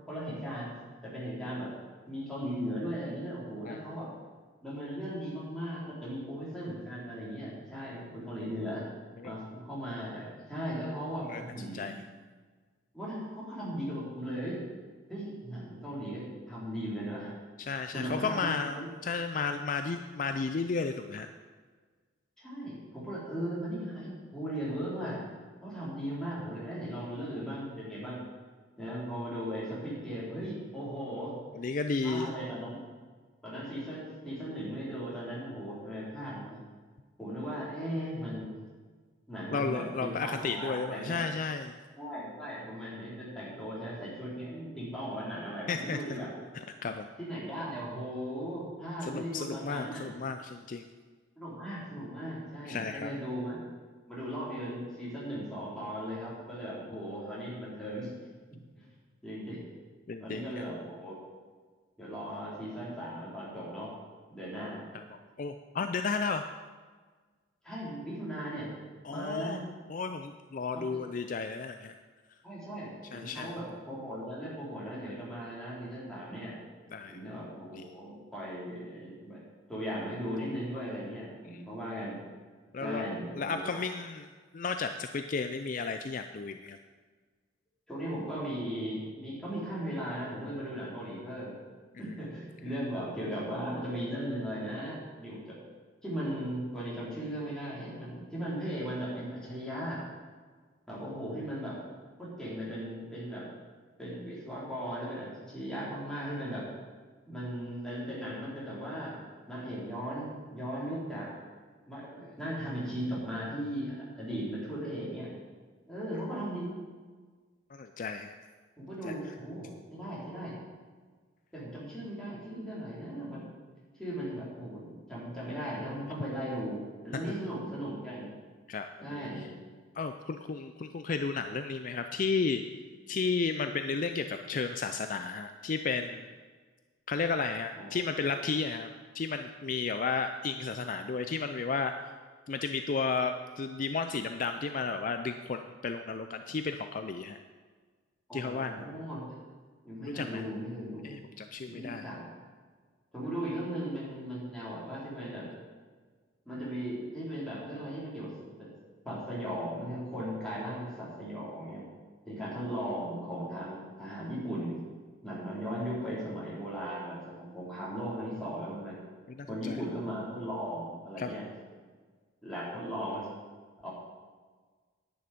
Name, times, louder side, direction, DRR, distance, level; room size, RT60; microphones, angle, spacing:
voice 1, 0.1-0.7 1.0-1.7 2.1-4.1 4.6-8.9 9.2-11.9 12.9-14.6 15.1-17.4 17.9-18.9 22.4-25.2 25.6-28.2 28.8-31.4 32.0-32.8 33.4-36.6 37.2-38.6 39.3-41.2 42.0-46.3 47.2-50.2 51.4-53.6 54.1-58.1 58.8-58.9 59.2-59.6 60.2-61.1 62.0-63.9 64.3-64.9 67.6-68.7 69.1-69.6 70.7-71.0 72.4-76.5 77.1-79.4 79.7-82.2 82.8-83.8 87.9-91.5 92.0-95.5 96.0-100.0 100.9-101.9 102.2-103.5 104.0-106.7 107.3-109.2 109.5-111.4 111.9-115.3 115.9-116.7 118.8-120.5 121.5-123.5 124.0-128.3 129.0-129.5 137.7-137.9 148.3-149.4 149.8-151.1 151.7-152.2 153.1-155.5 156.5-158.7 159.0-161.9 162.3-164.7 165.2-169.0 169.5-171.5 172.4-173.3 173.8-173.9, equal, 5° left, -8 dB, 4.2 m, -37 dB
voice 2, 17.6-21.3 31.5-32.3 39.5-41.8 45.7-46.2 46.8-47.1 49.0-50.8 52.7-53.1 60.1-60.6 64.9-66.4 69.0-69.6 69.9-71.9 73.1-73.5 76.9-77.2 77.7-77.8 81.5-81.6 82.7-83.0 83.3-84.3 84.5-86.8 117.7-118.4 119.0-119.1 128.7-129.3 130.0-132.6 133.1-136.3 137.1-141.9 142.5-147.4 148.3-148.8 150.1-150.4 151.0-152.0 169.3-169.8 171.2-171.3, left 4 dB, 45° left, 8 dB, 0.4 m, -33 dB
10.0 x 9.3 x 5.2 m, 1.5 s
head